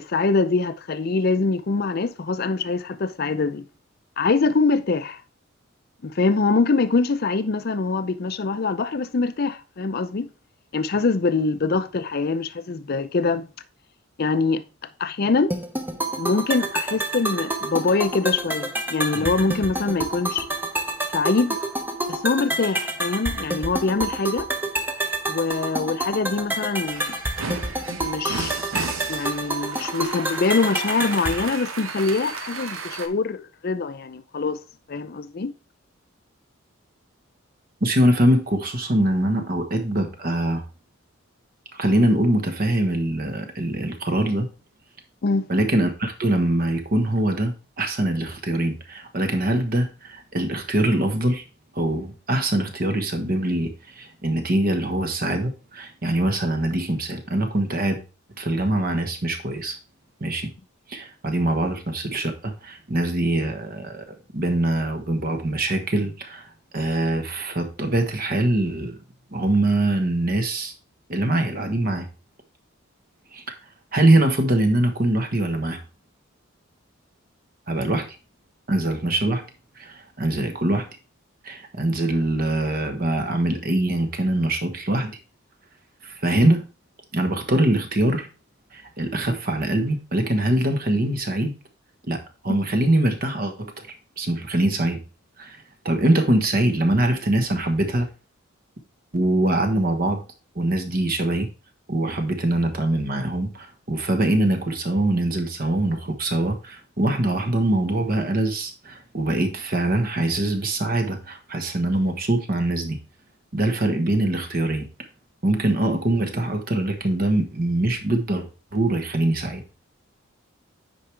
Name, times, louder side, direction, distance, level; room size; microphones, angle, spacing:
voice 1, 0.0-3.6 4.2-5.2 6.0-10.3 10.7-13.5 14.2-14.6 15.0-15.5 16.2-20.5 21.1-21.6 22.1-24.5 25.3-27.2 28.0-28.6 29.1-34.6 34.9-35.5 45.2-45.5 92.5-92.6, left 4 dB, 50° left, 0.5 m, -24 dB
sound 1, 15.5-31.5, right 1 dB, 10° right, 0.7 m, -28 dB
sound 2, 26.9-33.1, right 4 dB, 80° right, 0.9 m, -34 dB
voice 2, 37.8-40.6 41.7-44.5 45.5-51.4 51.7-53.7 54.0-58.0 58.4-59.8 60.2-60.5 60.9-64.0 64.3-66.5 66.7-68.9 69.3-70.7 71.1-72.1 73.3-73.4 73.9-75.8 77.7-78.1 78.7-79.4 79.8-80.9 81.4-85.2 86.0-86.7 87.1-88.3 88.7-91.5 92.1-93.7 94.2-95.0 95.4-98.1 99.1-100.2 100.5-101.5 101.9-113.0 113.5-114.9 115.4-118.4 118.7-119.6, right 1 dB, 45° right, 1.2 m, -23 dB
9.2 x 4.8 x 3.3 m
head